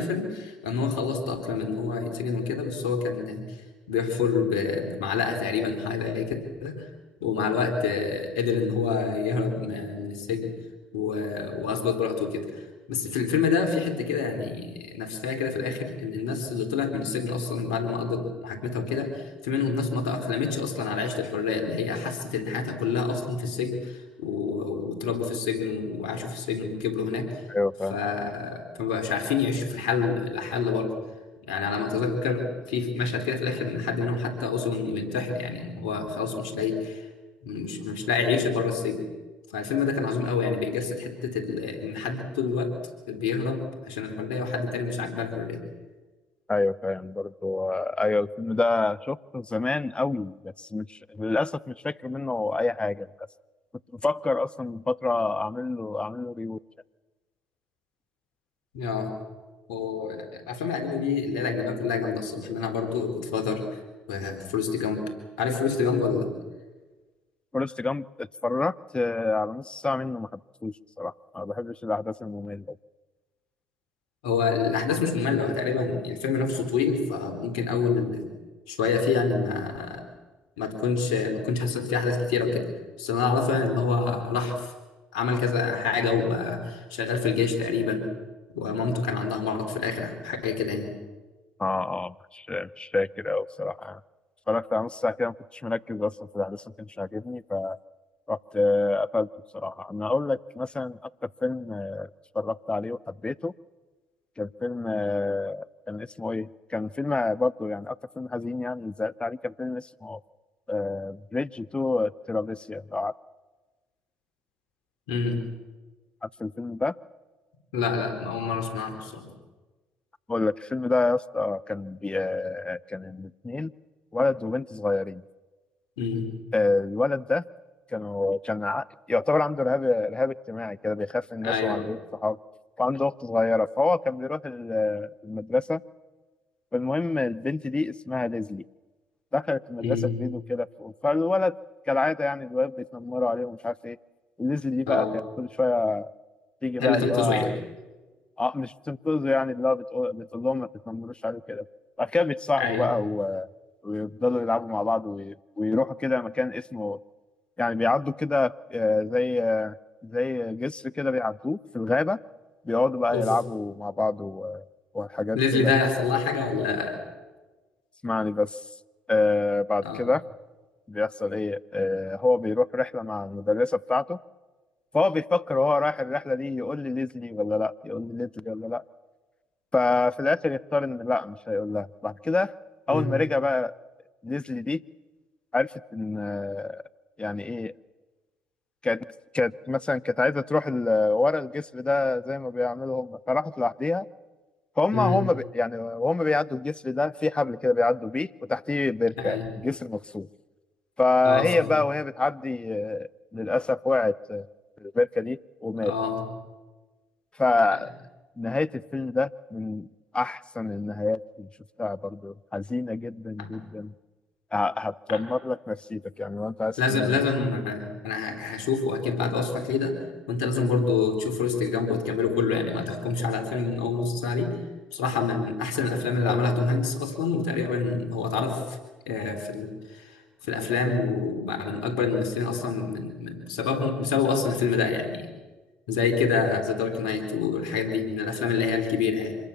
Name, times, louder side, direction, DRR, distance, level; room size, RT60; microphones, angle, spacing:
voice 1, 0.0-3.4 3.9-6.3 6.6-6.9 7.2-10.5 10.9-12.6 12.9-27.3 27.9-30.9 31.5-37.0 37.4-39.0 39.5-42.7 43.1-45.6 58.7-59.1 59.7-63.8 64.1-65.0 65.4-66.3 74.2-78.3 78.7-80.0 80.6-82.7 83.0-84.7 85.1-88.0 88.5-90.9 115.1-115.4 117.7-119.3 126.0-126.3 131.4-131.9 139.8-140.1 144.9-145.1 146.8-147.5 152.6-152.9 163.1-163.2 165.3-167.0 169.8-170.0 182.9-183.1 194.9-195.2 199.2-199.5 201.2-201.7 205.8-206.2 213.4-213.5 215.1-215.2 216.8-220.0 220.3-224.6 224.9-228.8 229.1-230.1 230.4-235.3 235.9-239.3, left 5 dB, 85° left, 6 dB, 3.9 m, -27 dB
voice 2, 27.5-28.0 46.5-53.1 53.9-56.6 67.5-72.8 91.6-94.0 94.5-95.3 95.6-97.8 98.3-99.3 99.5-102.1 102.3-103.5 104.4-110.2 110.7-113.1 116.2-116.9 120.3-123.7 124.1-125.2 126.5-127.4 127.9-132.4 132.8-135.8 136.7-138.6 139.3-141.6 141.9-144.0 144.4-146.1 146.6-147.6 148.4-151.6 152.0-153.5 153.8-157.0 157.6-159.7 160.0-162.2 162.6-164.6 164.9-165.7 168.0-168.6 169.1-170.2 170.9-174.2 174.9-178.8 179.7-182.5 182.9-183.7 184.2-184.8 185.5-186.8 187.2-187.7 188.8-194.1 194.8-200.3 201.0-204.5 204.8-205.9 207.4-207.9 208.4-209.9 210.1-211.5 211.8-213.9 214.5-217.2, left 3 dB, 20° left, 19 dB, 0.8 m, -27 dB
26.5 x 21.0 x 7.2 m, 1.2 s
hypercardioid pair, 60°, 5 cm